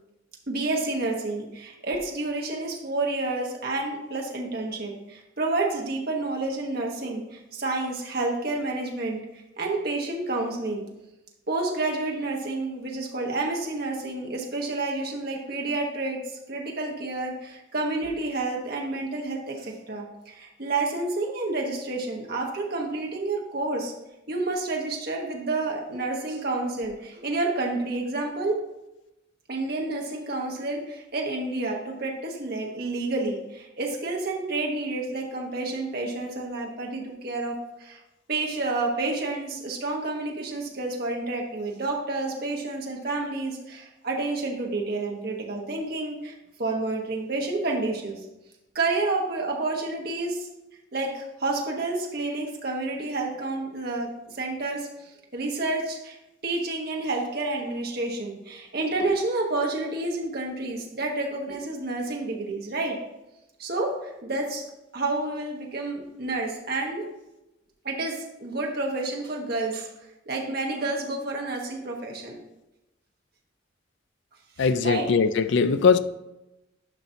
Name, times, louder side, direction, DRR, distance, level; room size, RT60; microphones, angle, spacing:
voice 1, 0.5-10.8 11.5-23.9 24.3-28.6 29.5-38.0 38.3-48.2 48.7-50.5 50.9-56.2 56.4-63.0 63.6-64.6 64.9-67.1 67.8-69.9 70.3-72.4 74.6-75.1, right 2 dB, 50° right, 0 dB, 1.2 m, -29 dB
voice 2, 74.6-76.0, left 5 dB, 60° left, 13 dB, 0.4 m, -20 dB
10.5 x 5.7 x 2.8 m, 0.94 s
head